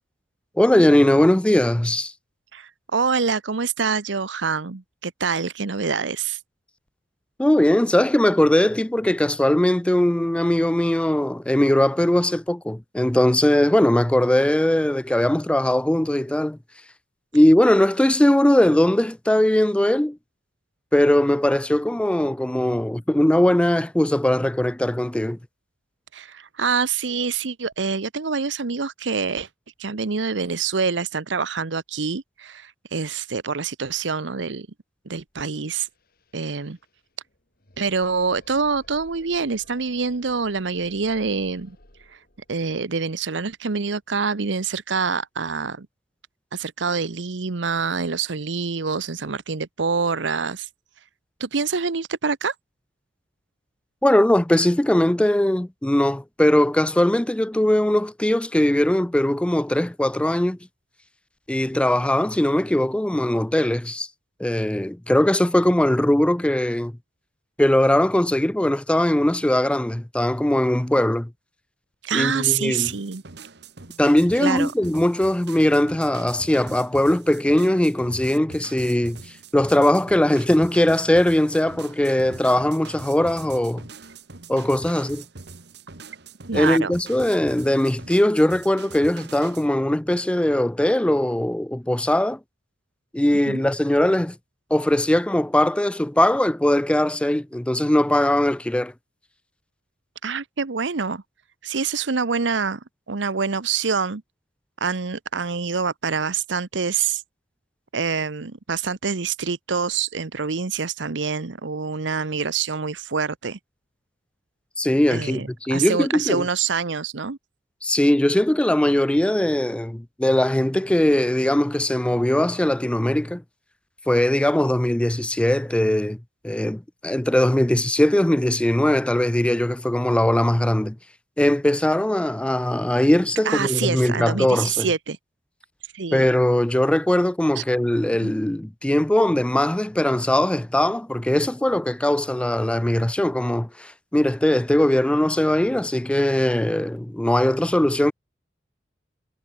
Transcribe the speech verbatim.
Hola Janina, buenos días. Hola, ¿cómo estás, Johan? ¿Qué tal? ¿Qué novedades? Todo bien, sabes que me acordé de ti porque casualmente un amigo mío emigró a Perú hace poco. Entonces, bueno, me acordé de, de que habíamos trabajado juntos y tal. Y bueno, no estoy seguro de dónde está viviendo él, pero me pareció como, como una buena excusa para reconectar contigo. Ah, sí, sí. Eh, yo tengo varios amigos que, que han venido de Venezuela, están trabajando aquí, este, por la situación, ¿no? del, del país. Em, pero todo, todo muy bien. Están viviendo la mayoría de, eh, de venezolanos que han venido acá, viven cerca a, acercado de Lima, en Los Olivos, en San Martín de Porras. ¿Tú piensas venirte para acá? Bueno, no, específicamente no, pero casualmente yo tuve unos tíos que vivieron en Perú como tres, cuatro años. Y trabajaban, si no me equivoco, como en hoteles. Eh, creo que eso fue como el rubro que, que lograron conseguir porque no estaban en una ciudad grande, estaban como en un pueblo. Ah, sí, Y sí, también llegan claro. muchos, muchos migrantes a- así, a, a pueblos pequeños y consiguen que si los trabajos que la gente no quiere hacer, bien sea porque trabajan muchas horas o, o cosas así. En el Claro. caso de, de mis tíos, yo recuerdo que ellos estaban como en una especie de hotel o o posada. Y Ujú. la señora les ofrecía como parte de su pago el poder quedarse ahí, entonces no pagaban alquiler. Ah, qué bueno. Sí, esa es una buena, una buena opción. Han, han ido a- para bastantes, em, bastantes distritos en provincias también. Hubo una migración muy fuerte Sí, aquí, eh, aquí yo hace, un- siento hace que, unos años, ¿no? sí, yo siento que la mayoría de, de la gente que, digamos, que se movió hacia Latinoamérica fue, digamos, dos mil diecisiete, eh, entre dos mil diecisiete y dos mil diecinueve, tal vez diría yo que fue como la ola más grande. Empezaron a, a a irse como en Así es, en dos mil dos mil catorce. diecisiete. Sí. Pero yo recuerdo como que el, el tiempo donde más desesperanzados estábamos, porque eso fue lo que causa la, la emigración, como, mira, este, este gobierno no se va a ir, así que no hay otra solución.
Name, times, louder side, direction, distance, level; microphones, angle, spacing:
voice 1, 0.6-2.1 7.4-16.6 17.3-20.2 20.9-25.4 54.0-60.6 61.5-64.1 64.4-66.9 67.6-71.3 72.1-72.9 74.0-79.2 79.5-83.9 84.5-85.2 86.5-92.4 93.1-94.3 94.7-98.9 114.8-116.4 117.8-123.4 124.1-126.2 126.4-131.0 131.4-134.9 136.1-148.1, left 1 dB, 5° left, 0.4 m, -20 dB
voice 2, 2.5-6.4 26.1-29.5 29.8-34.7 35.1-35.9 36.3-36.8 37.8-41.8 42.1-42.2 42.5-45.9 46.5-50.7 51.4-52.5 72.0-73.2 74.4-74.7 86.5-86.9 93.5-93.6 100.2-101.2 101.6-102.8 103.1-104.2 104.8-107.2 107.9-113.6 115.1-117.4 133.4-135.2 135.9-136.2 137.5-137.6 138.2-138.3, right 5 dB, 85° right, 0.9 m, -26 dB
sound 1, 35.3-35.4 35.6-44.4, left 1 dB, 55° left, 6.4 m, -55 dB
sound 2, 72.8-89.7, right 4 dB, 65° right, 1.7 m, -43 dB
head